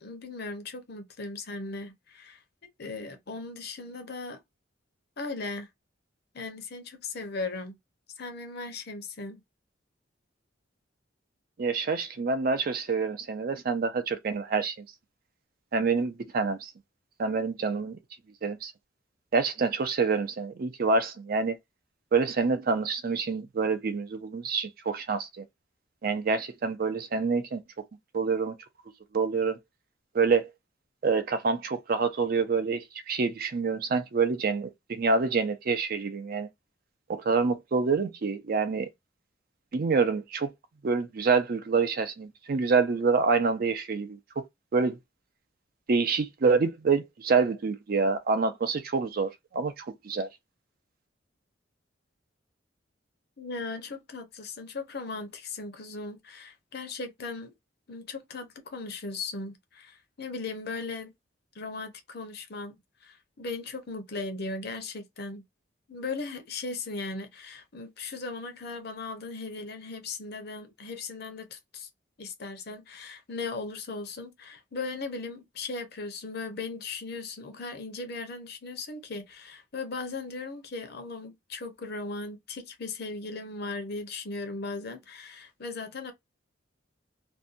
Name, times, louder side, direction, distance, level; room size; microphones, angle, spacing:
voice 1, 0.0-2.4 2.8-4.4 5.2-5.7 6.3-7.8 8.2-9.4 53.4-57.5 57.9-61.1 61.5-65.4 65.9-71.9 72.2-86.1, left 3 dB, 55° left, 0.7 m, -38 dB
voice 2, 11.6-14.8 15.7-16.7 17.2-18.0 18.4-18.7 19.3-21.6 22.1-25.4 26.0-27.6 28.1-28.6 29.1-29.6 30.1-30.5 31.0-36.5 37.1-38.9 39.7-40.5 40.8-44.2 44.7-45.0 45.9-50.3, right 4 dB, 50° right, 0.4 m, -27 dB
2.6 x 2.2 x 2.5 m
head